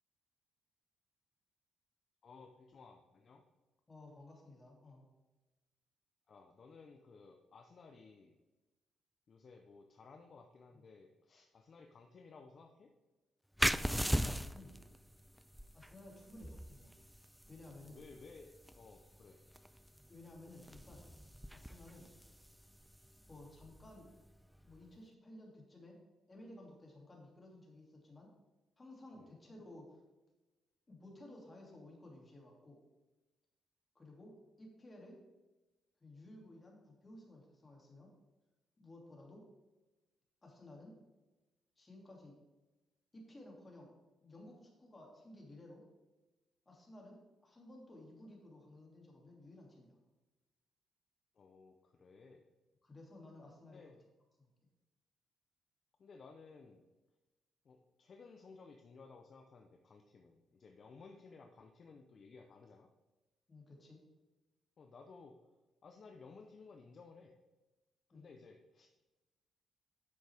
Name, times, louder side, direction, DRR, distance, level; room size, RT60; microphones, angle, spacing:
voice 1, 2.2-3.4 6.3-8.4 9.3-12.9 17.9-19.4 29.1-29.3 51.3-52.4 53.7-53.9 56.0-56.8 57.6-62.9 64.8-65.4 65.8-67.3 68.1-68.9, left 4 dB, 45° left, 4 dB, 0.7 m, -57 dB
voice 2, 3.9-5.0 10.7-10.8 13.8-14.8 15.7-16.9 17.5-18.0 20.1-21.1 21.5-22.1 23.3-24.1 24.6-26.0 26.3-28.3 28.8-30.0 30.9-32.8 33.9-35.2 36.0-38.1 38.8-39.4 40.4-40.9 41.8-42.4 43.1-43.9 44.2-45.8 46.7-50.0 52.8-53.9 54.4-54.5 63.5-64.0 68.1-68.3, left 1 dB, 25° left, -1 dB, 2.7 m, -55 dB
sound 1, 13.6-24.9, equal, ahead, 0.3 m, -41 dB
9.6 x 7.0 x 3.5 m, 1.1 s
cardioid pair, 100°, 0 cm